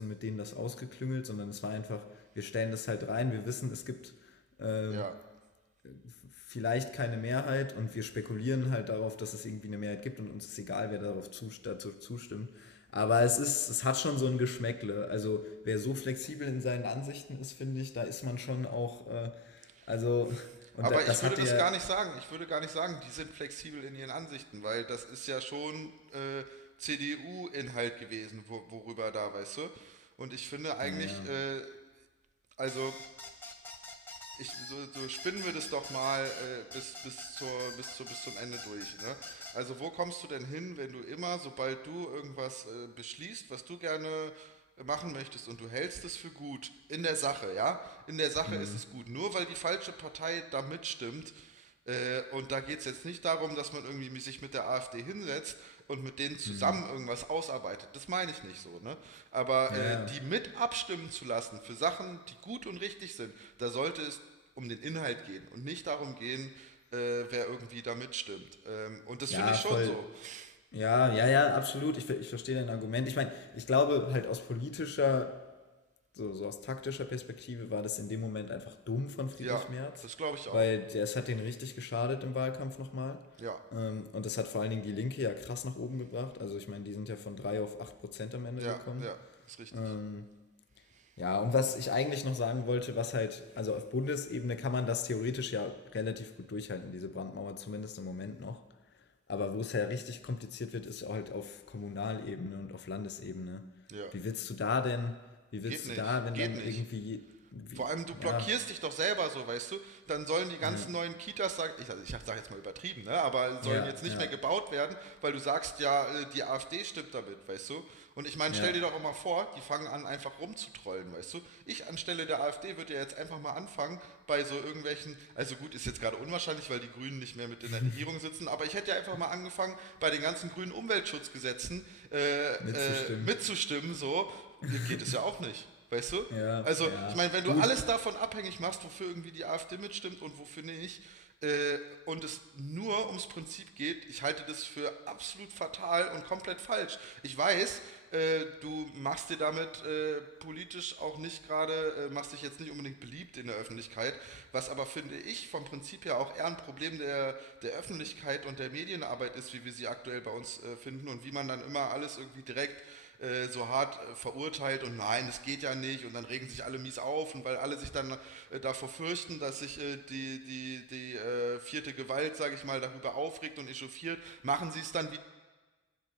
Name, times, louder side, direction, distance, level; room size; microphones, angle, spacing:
voice 1, 0.0-2.1 2.4-5.1 5.8-6.1 6.5-20.5 20.7-21.7 30.8-31.3 48.5-48.8 56.5-56.8 59.7-60.1 69.3-70.0 70.7-75.4 76.2-79.9 80.5-83.2 83.7-89.0 89.7-90.3 91.2-98.6 99.3-103.7 104.1-105.2 105.5-107.3 107.5-107.8 108.2-108.5 110.6-110.9 113.6-114.3 118.5-118.8 127.6-128.1 132.6-133.3 134.6-135.2 136.3-137.1 137.5-137.7, left 4 dB, 60° left, 0.5 m, -34 dB
voice 2, 20.8-31.7 32.6-33.0 34.4-64.2 64.6-70.5 79.4-79.7 80.0-80.7 83.4-83.6 88.6-89.2 89.5-89.9 103.9-104.1 105.7-106.8 107.7-136.3 136.6-175.2, right 4 dB, 40° right, 0.5 m, -36 dB
sound 1, 32.7-39.6, left 2 dB, 10° left, 0.6 m, -45 dB
17.0 x 7.7 x 3.1 m
head